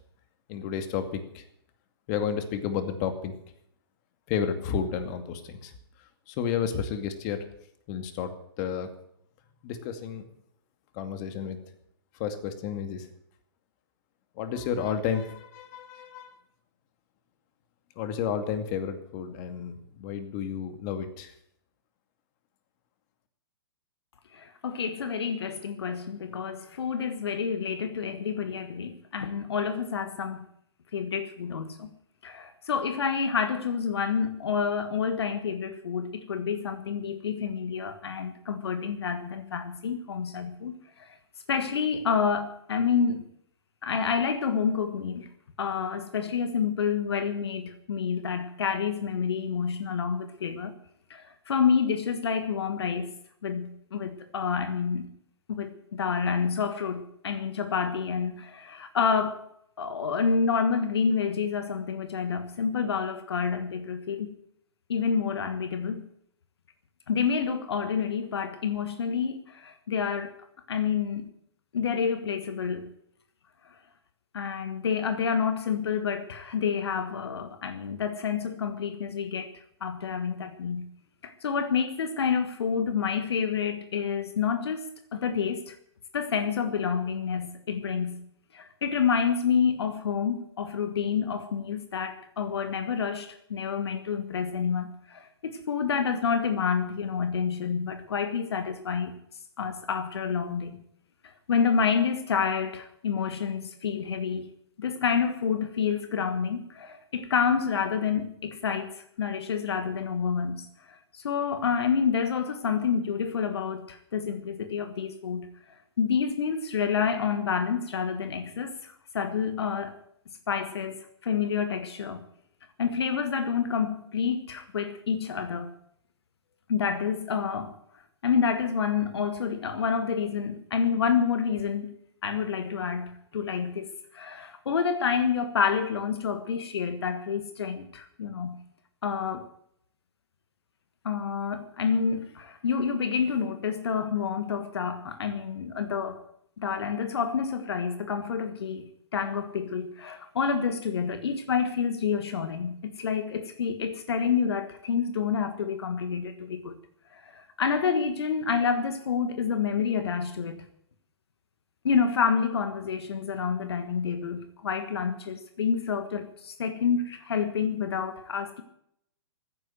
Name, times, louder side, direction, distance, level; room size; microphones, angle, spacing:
voice 1, 0.5-1.4 2.1-3.3 4.3-5.7 6.0-7.5 7.9-8.9 9.6-10.2 10.9-11.6 12.2-13.1 14.3-16.4 18.0-21.3, left 7 dB, 40° left, 2.4 m, -31 dB
voice 2, 24.3-30.4 30.9-31.9 32.2-41.2 41.5-43.3 43.8-45.3 45.6-50.7 51.1-53.2 53.4-55.1 55.5-59.4 59.8-64.3 64.9-66.0 67.1-70.3 70.7-71.3 71.7-72.9 74.3-79.5 79.8-80.9 81.2-85.8 86.1-88.2 88.5-99.1 99.6-100.8 101.2-104.5 104.8-115.5 116.0-120.0 120.5-122.2 122.8-125.7 126.7-127.7 128.2-131.9 132.2-133.9 134.1-138.6 139.0-139.5 141.0-146.2 146.6-156.7 157.1-160.6 161.8-168.6, left 6 dB, 70° left, 1.4 m, -28 dB
15.5 x 9.9 x 7.8 m
hypercardioid pair, 120°, 14 cm